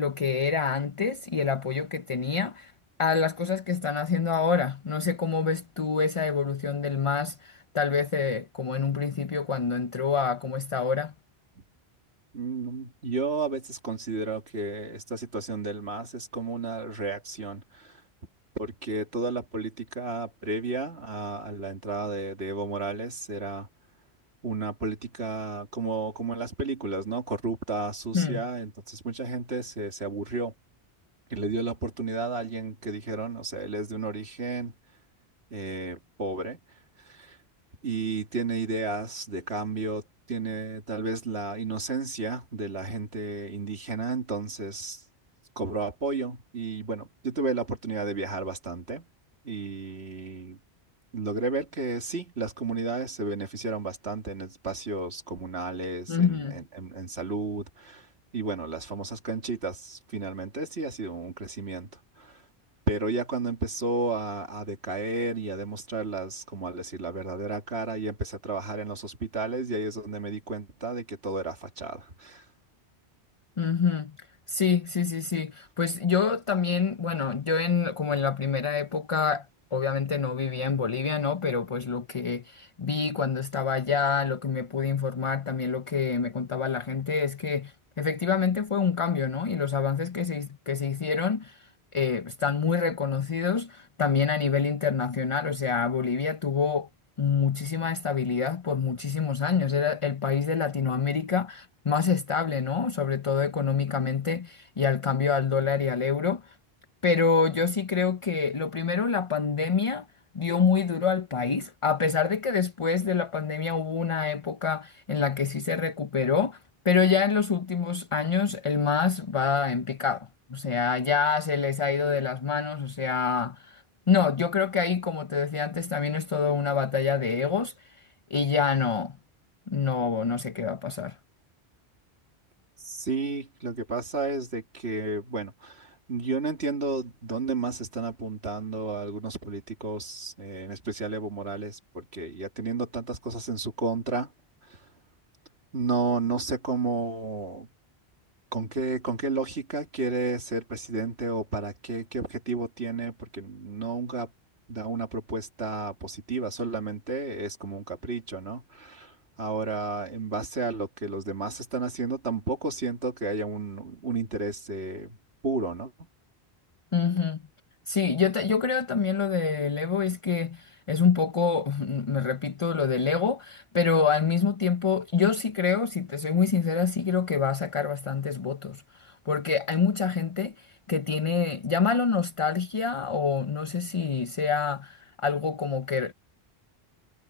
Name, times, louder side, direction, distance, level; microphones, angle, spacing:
voice 1, 0.0-2.7 3.0-11.1 28.1-28.4 56.1-56.6 73.6-79.5 79.7-91.7 91.9-96.9 97.2-106.5 107.0-110.1 110.3-116.6 116.8-129.2 129.7-131.2 166.9-167.4 167.9-186.1, left 6 dB, 35° left, 0.7 m, -26 dB
voice 2, 12.3-18.0 18.6-23.7 24.4-30.5 31.3-34.7 35.5-36.6 37.1-37.4 37.8-45.0 45.6-49.1 49.4-50.6 51.1-58.1 58.3-61.9 62.2-62.4 62.9-72.4 132.8-144.3 144.7-144.8 145.7-147.7 148.5-154.3 154.7-165.2 165.4-166.1, right 3 dB, 90° right, 2.7 m, -32 dB
omnidirectional pair, 1.1 m